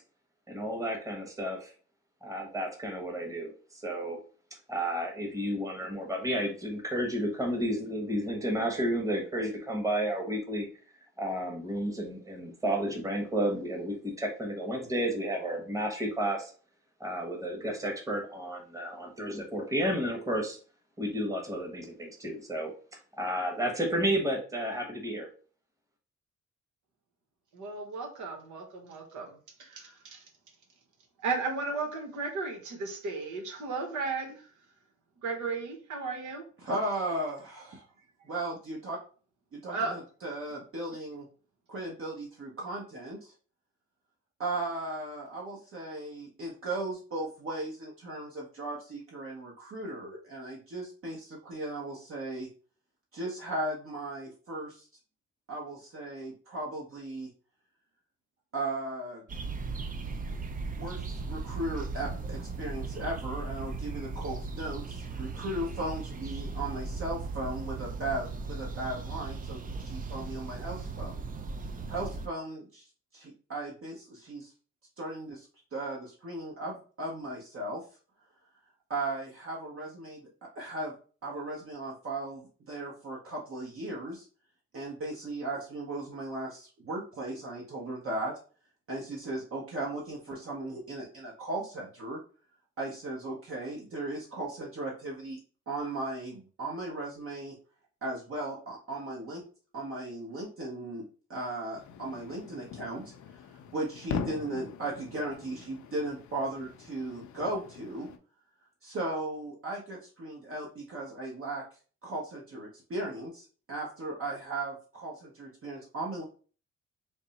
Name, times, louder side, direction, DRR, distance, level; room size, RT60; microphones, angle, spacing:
voice 1, 0.5-1.7 2.2-4.2 4.7-10.7 11.2-16.5 17.0-20.6 21.0-22.7 23.2-25.3, right 1 dB, 10° right, 2 dB, 1.1 m, -32 dB
voice 2, 27.5-30.2 31.2-34.5 35.2-36.4 39.7-39.9, right 4 dB, 75° right, 2 dB, 1.1 m, -35 dB
voice 3, 36.6-37.8 38.2-39.0 39.5-41.3 41.7-43.3 44.4-52.5 53.1-54.9 55.5-57.3 58.5-59.2 60.8-71.2 71.9-74.5 75.0-77.8 78.9-80.3 80.5-80.9 81.2-84.3 84.7-88.3 88.9-92.2 92.8-95.4 95.7-97.5 98.0-99.4 99.7-101.0 101.3-108.1 108.8-111.6 112.0-116.2, right 2 dB, 45° right, -2 dB, 0.9 m, -37 dB
sound 1, 59.3-72.3, right 4 dB, 30° right, 0.5 m, -37 dB
sound 2, 101.8-108.2, left 6 dB, 70° left, 0.6 m, -42 dB
3.5 x 2.0 x 4.0 m, 0.39 s
cardioid pair, 90°, 30 cm